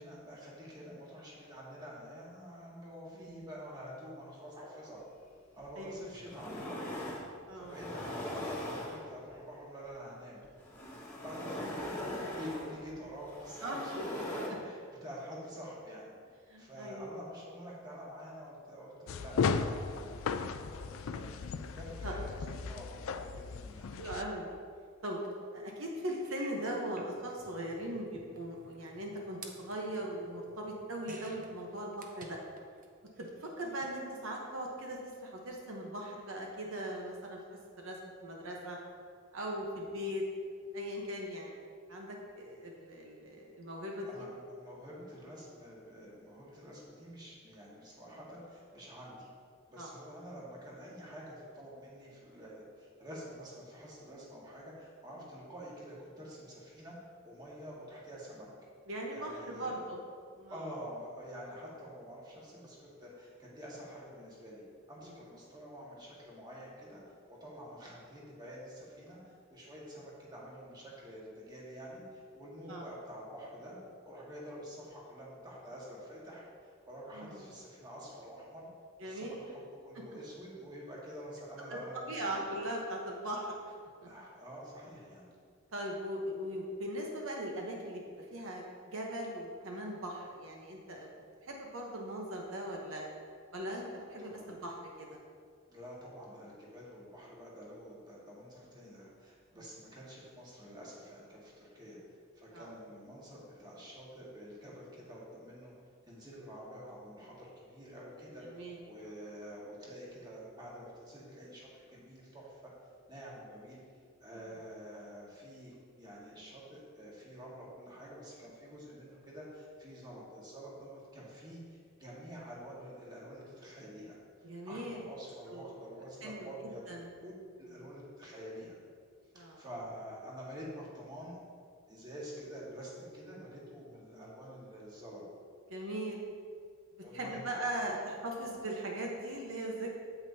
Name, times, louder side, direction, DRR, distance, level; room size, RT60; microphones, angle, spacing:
voice 1, 0.0-5.0 5.5-7.0 7.5-10.4 11.1-14.0 14.3-16.1 16.6-20.2 20.6-21.4 21.7-23.9 44.0-49.3 49.7-58.5 59.1-59.7 60.5-64.6 64.9-73.8 74.0-78.7 79.0-82.2 84.1-85.3 94.2-94.5 95.7-102.0 102.3-105.7 106.1-108.4 108.8-112.7 113.1-113.8 114.2-126.8 127.2-127.3 127.6-128.8 129.3-131.4 131.9-135.2 137.0-137.4, equal, 20° right, -5 dB, 1.6 m, -48 dB
sound 1, 5.6-5.7 6.1-7.3 7.7-9.3 10.4-14.5, left 1 dB, 10° left, 1.4 m, -41 dB
voice 2, 13.6-14.0 16.5-17.1 22.0-22.1 23.9-24.5 25.0-32.4 33.2-37.4 37.8-38.0 38.2-38.8 39.3-40.2 40.7-41.6 41.9-44.1 49.8-49.9 58.9-60.0 60.4-60.6 65.0-65.2 72.7-72.9 77.1-77.5 79.0-79.5 81.7-81.8 82.1-83.7 84.0-84.1 85.7-91.1 91.4-93.1 93.5-95.2 99.5-99.7 102.5-102.7 108.5-108.8 114.3-114.4 124.4-125.0 125.5-125.6 126.2-126.5 126.9-127.1 129.3-129.6 135.7-136.2 137.1-139.9, right 1 dB, 70° right, -1 dB, 1.0 m, -39 dB
sound 2, 19.1-24.2, left 5 dB, 75° left, 0.4 m, -36 dB
sound 3, 25.7-25.8 26.1-32.9 33.1-34.0 35.0-35.1 35.4-35.5, right 3 dB, 40° right, 0.7 m, -54 dB
8.8 x 8.2 x 2.8 m, 2.1 s
head